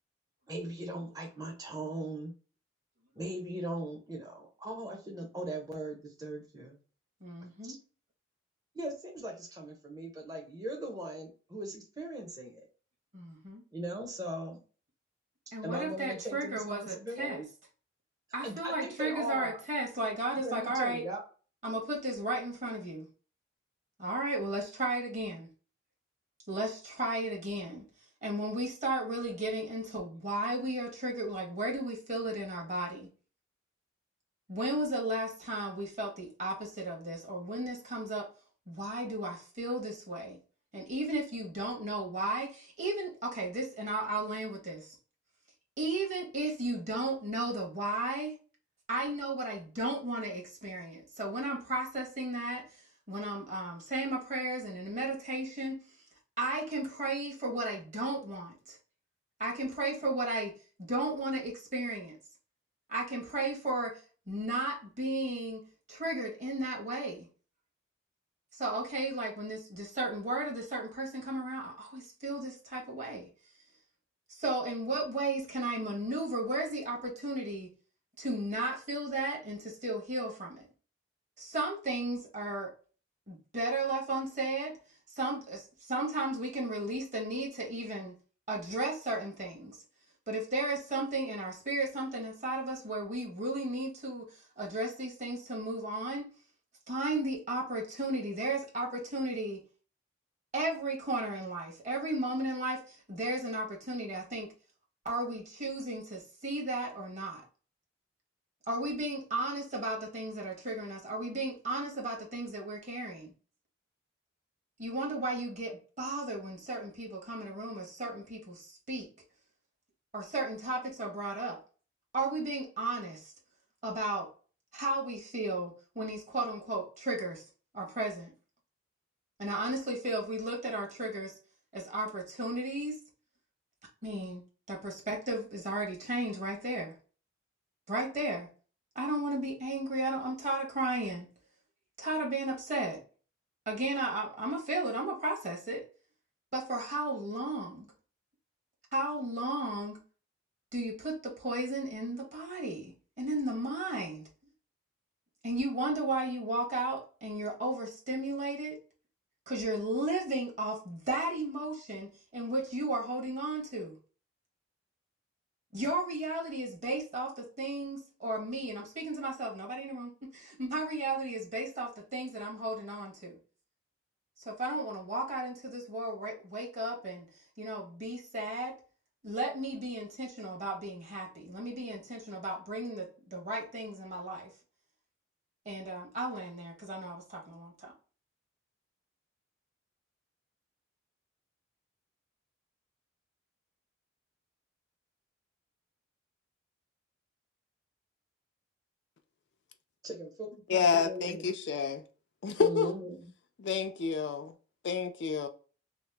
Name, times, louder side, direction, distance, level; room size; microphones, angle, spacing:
voice 1, 0.5-2.3 3.2-6.8 7.6-7.8 8.7-12.7 13.7-14.6 15.5-17.5 18.4-19.6 20.4-21.2 200.0-201.5 202.6-203.3, right 1 dB, 20° right, 0.6 m, -39 dB
voice 2, 7.2-7.8 13.1-13.6 15.5-17.4 18.3-21.0 21.6-23.1 24.0-25.5 26.5-27.8 28.2-33.1 34.5-38.3 38.7-40.4 40.7-44.9 45.8-48.4 48.9-52.6 53.1-55.8 56.4-58.8 59.4-60.5 60.8-62.2 62.9-64.0 64.3-67.3 68.5-73.3 74.3-77.7 78.2-80.7 81.4-82.7 83.3-84.7 85.1-88.1 88.5-89.8 90.3-96.3 96.9-99.6 100.5-104.5 105.0-107.4 108.7-113.3 114.8-119.1 120.1-121.6 122.1-123.3 123.8-124.3 124.7-127.4 127.7-128.3 129.4-131.3 131.7-133.0 134.0-136.9 137.9-138.5 138.9-141.3 142.0-143.0 143.7-145.8 146.5-147.9 148.9-150.0 150.7-154.3 155.4-158.8 159.5-164.0 165.7-173.4 174.4-177.2 177.6-178.7 179.2-184.5 185.6-187.9, right 2 dB, 40° right, 1.1 m, -34 dB
voice 3, 200.7-202.0 202.4-202.9 203.6-204.5 204.8-205.5, left 6 dB, 65° left, 0.4 m, -29 dB
2.9 x 2.0 x 3.2 m
head